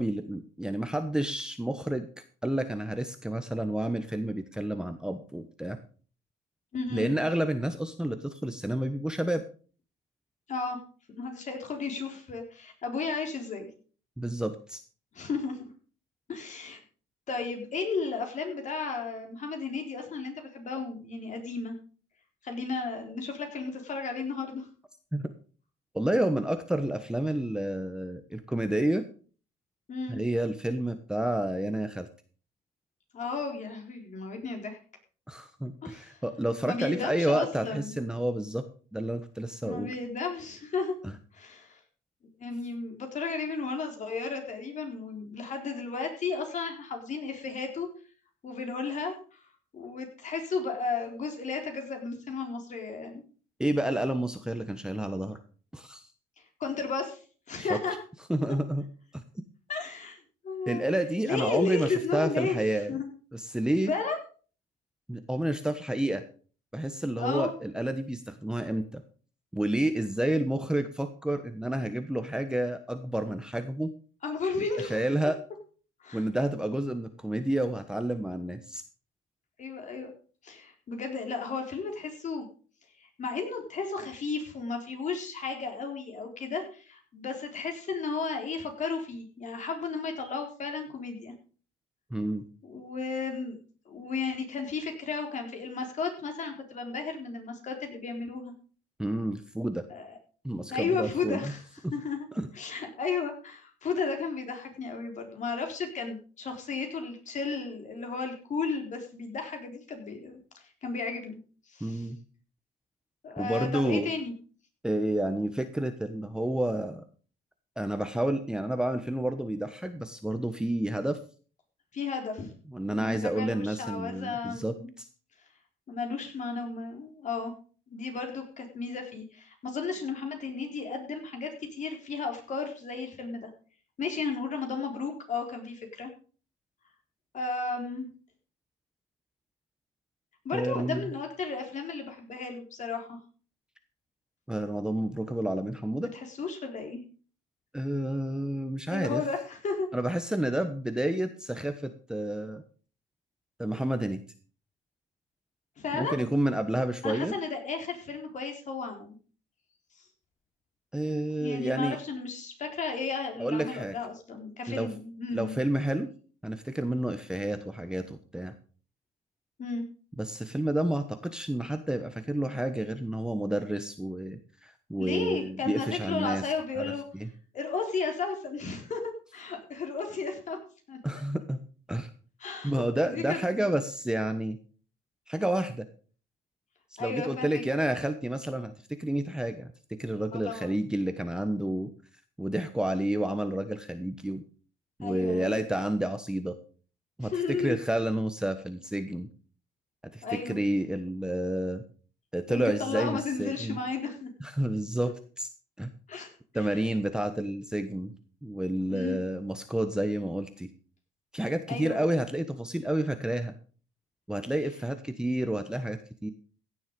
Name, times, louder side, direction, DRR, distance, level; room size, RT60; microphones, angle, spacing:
voice 1, 0.0-2.1 2.4-5.8 6.9-9.4 14.2-14.8 25.1-25.3 25.9-29.0 30.1-32.1 35.3-38.6 38.9-39.9 41.0-41.1 53.6-55.4 55.7-56.1 57.6-57.8 58.3-58.8 59.1-59.2 60.7-62.9 63.3-63.9 65.1-66.2 66.7-69.0 69.5-73.9 74.8-75.4 76.1-78.8 92.1-92.4 99.0-99.9 100.4-101.5 102.3-102.5 111.8-112.2 113.4-114.1 114.8-117.0 117.8-121.2 122.7-125.1 140.5-141.1 144.5-146.1 147.7-149.2 149.9-152.6 153.6-154.2 155.9-157.4 160.9-162.0 163.4-163.9 164.7-164.9 165.3-166.1 166.4-168.5 170.2-176.4 176.8-177.3 181.0-181.6 181.9-182.1 182.6-184.6 185.3-185.9 186.9-188.7 189.0-189.7 190.0-191.9 192.4-194.4 195.0-196.6 197.2-199.3 200.1-201.8 202.3-203.8 204.4-205.5 205.8-205.9 206.5-208.1 208.4-210.7 211.3-213.5 214.3-216.3, right 1 dB, 5° right, 8 dB, 1.1 m, -30 dB
voice 2, 6.7-7.1 10.5-10.8 11.1-13.7 15.1-15.7 16.3-16.8 17.3-21.7 22.4-24.7 29.9-30.2 33.1-34.8 35.8-36.2 36.7-37.9 39.6-40.9 41.3-41.8 42.4-47.9 48.4-49.4 49.7-53.2 56.6-57.2 57.5-58.0 59.7-60.8 61.2-62.6 62.9-63.1 63.9-64.2 67.2-67.5 74.2-75.0 76.0-76.2 79.6-80.1 80.4-82.5 83.0-91.3 92.7-93.6 93.9-98.5 99.9-100.2 100.7-101.6 101.9-102.3 102.6-110.4 110.8-111.4 111.7-112.1 113.2-114.3 121.9-122.5 122.9-124.9 125.9-127.5 127.9-133.5 134.0-136.1 137.3-138.1 140.4-143.2 146.0-147.0 148.9-149.9 155.8-156.1 157.0-159.2 161.4-165.6 169.6-169.8 175.0-177.0 177.5-180.6 180.9-181.2 182.4-182.7 183.0-183.6 187.0-187.6 190.3-190.8 195.0-195.6 197.2-197.8 200.2-200.6 202.5-204.3 206.1-206.7 208.9-209.2 211.7-212.0, left 4 dB, 45° left, 4 dB, 3.9 m, -34 dB
16.0 x 7.3 x 5.3 m, 0.40 s
cardioid pair, 110°, 17 cm